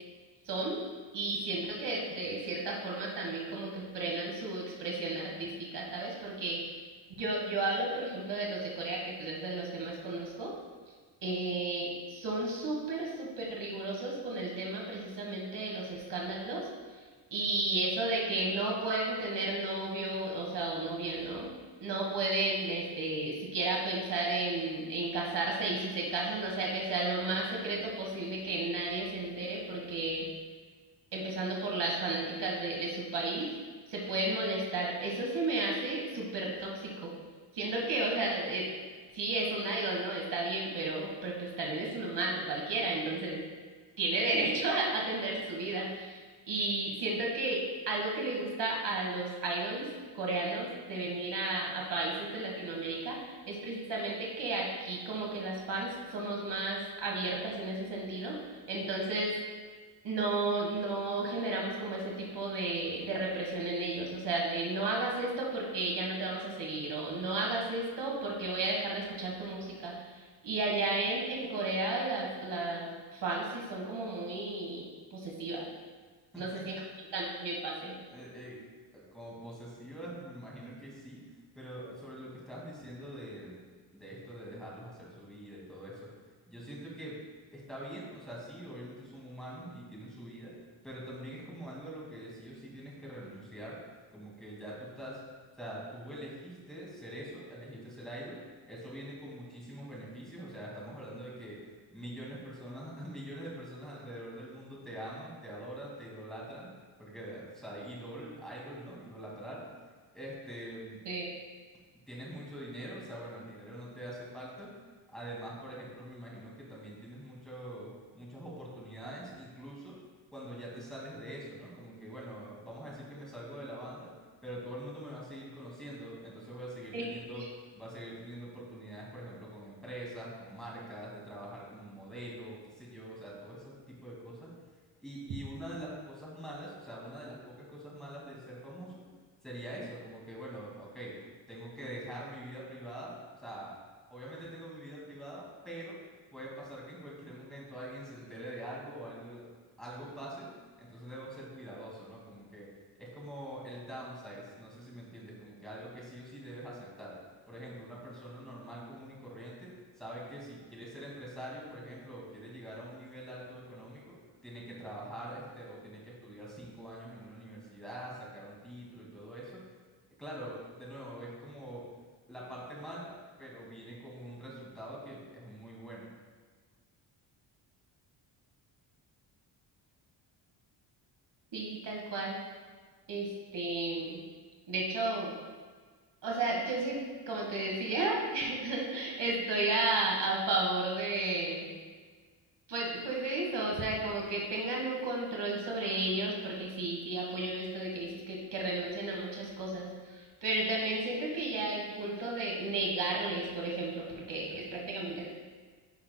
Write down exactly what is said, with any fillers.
son y siento que de cierta forma también como que frenan su expresión artística, ¿sabes? Porque yo, yo hablo, por ejemplo, de los de Corea, que pues es de los que más conozco, eh, son súper, súper rigurosos con el tema precisamente de los escándalos y eso de que no pueden tener novio, o sea, o novia, ¿no? No pueden este, siquiera pensar en, en casarse y si se casan, o sea, que sea lo más secreto posible, que nadie se entere, porque empezando por las fanáticas de, de su país, se pueden molestar. Eso se me hace súper tóxico. Siento que, o sea, eh, sí es un idol, ¿no? Está bien, pero, pero pues también es un humano cualquiera, entonces tiene derecho a, a tener su vida. Y siento que algo que le gusta a los idols coreanos de venir a, a países de Latinoamérica es precisamente que aquí como que las fans somos más abiertas en ese sentido, entonces no, no generamos como ese tipo de, de represión en ellos, o sea, de no hagas esto porque ya no te vamos a seguir, o no hagas esto porque voy a dejar de escuchar tu música. Y allá en, en Corea las, las fans sí son como muy posesivas. No sé si también pase. Eh, eh, como posesivas, me imagino que sí, pero sobre lo que estabas diciendo de, de esto de dejarlos hacer su vida y todo eso, yo siento que está bien, o sea, sí, obviamente son humanos y tienen su vida, pero también es como algo a lo que sí o sí tienes que renunciar, como que ya tú estás, o sea, tú elegiste ser eso, elegiste ser idol, eso viene con muchísimos beneficios, o sea, estamos hablando de que millones de personas, millones de personas alrededor del mundo te aman, te adoran, te idolatran, porque, o sea, idol, idol, ¿no? Idolatrar, este, sí. Tienes mucho dinero, o sea, bueno, el dinero no te hace falta, además, por ejemplo, me imagino que también tienes mucho, muchas oportunidades, incluso cuando ya te sales de eso, ¿no? Como que, bueno, vamos a decir que me salgo de la banda, pero todo el mundo me va a seguir conociendo, entonces voy a seguir teniendo, va a seguir teniendo oportunidades, por ejemplo, con empresas, con marcas, de trabajar como modelo, qué sé yo, o sea, todo ese tipo de cosas. Y, y una de las cosas malas, o sea, una de las pocas cosas malas de ser famoso sería eso, como que, bueno, ok, tengo que dejar mi vida privada, o sea, obviamente tengo mi vida privada, pero puede pasar que en cualquier momento alguien se entere de algo o algo, algo pase, entonces debo ser cuidadoso, ¿no? Como que es como el downside, no sé si me entiendes, como que algo que sí o sí debes aceptar. Por ejemplo, una persona normal, común y corriente, sabe que si quiere ser empresario, por ejemplo, o quiere llegar a un nivel alto económico, tiene que trabajar este, o tiene que estudiar cinco años en una universidad, sacar un título y todo eso. Claro, de nuevo, es como la parte mala, pero viene con un resultado que es muy bueno. Sí, tal cual. Este, de hecho, o sea, yo sí, como te decía, estoy a, a favor de, pues, pues de eso, o sea, como que tengan un control sobre ellos, porque sí, sí apoyo esto de que dices que, que renuncien a muchas cosas, pero también siento que ya el punto de negarles, por ejemplo, porque es prácticamente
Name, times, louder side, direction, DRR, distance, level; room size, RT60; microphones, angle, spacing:
voice 1, 0.5-0.8 1.1-6.6 7.2-10.5 11.2-16.7 17.3-21.5 21.8-30.3 31.1-33.5 33.9-37.1 37.5-38.7 39.1-43.4 44.0-46.2 46.4-47.6 47.9-49.9 50.1-58.4 58.7-59.3 60.0-70.1 70.4-74.8 75.1-75.7 76.3-76.8 77.1-77.9 111.0-111.3 126.9-127.0 181.5-182.3 183.1-184.2 184.7-185.3 186.2-187.0 187.3-191.7 192.7-205.3, right 2 dB, 55° right, -2 dB, 1.5 m, -33 dB
voice 2, 78.1-78.7 78.9-81.2 81.5-83.6 83.9-86.1 86.5-87.2 87.5-90.5 90.8-93.8 94.1-95.2 95.6-98.4 98.7-106.7 107.0-109.6 110.1-111.0 112.1-114.7 115.1-120.0 120.3-124.1 124.4-127.4 127.7-134.5 135.0-139.0 139.4-141.2 141.5-143.7 144.1-146.0 146.3-149.4 149.8-150.5 150.8-152.7 153.0-157.1 157.5-159.7 160.0-164.2 164.4-169.6 170.2-171.8 172.3-176.1, right 1 dB, ahead, -6 dB, 2.0 m, -44 dB
10.5 x 5.7 x 2.2 m, 1.5 s
cardioid pair, 115°, 47 cm